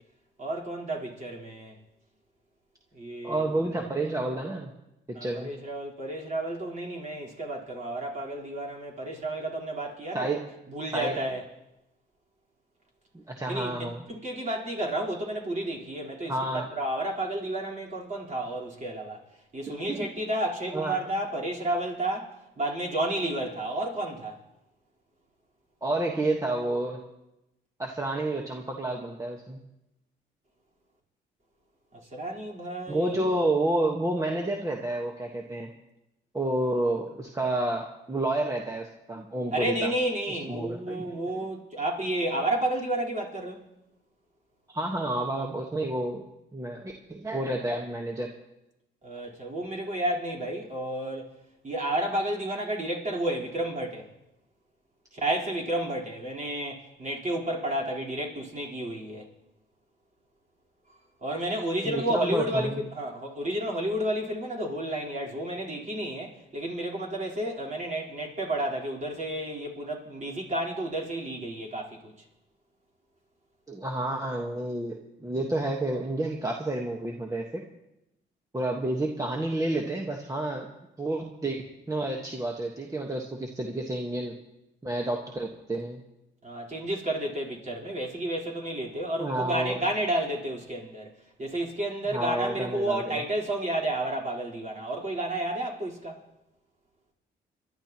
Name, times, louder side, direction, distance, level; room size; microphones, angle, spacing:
voice 1, 0.4-1.7 2.9-3.5 5.1-10.4 10.7-11.4 13.5-19.2 19.5-22.3 22.6-24.4 31.9-33.2 39.5-43.6 49.0-51.3 51.6-54.1 55.1-59.3 61.2-72.1 86.4-91.1 91.4-96.2, right 1 dB, 40° right, 4.1 m, -31 dB
voice 2, 3.2-4.7 5.2-5.5 10.1-10.4 10.9-11.2 13.1-14.0 16.3-16.7 19.7-20.1 20.7-21.0 25.8-27.0 27.8-29.6 32.9-35.7 36.3-39.9 40.5-41.2 44.7-46.2 46.5-48.3 61.8-62.8 73.7-77.6 78.5-80.7 81.0-84.3 84.8-86.0 89.2-89.8 92.1-93.2, right 1 dB, 15° right, 1.4 m, -30 dB
28.0 x 12.0 x 3.0 m
cardioid pair, 90°, 20 cm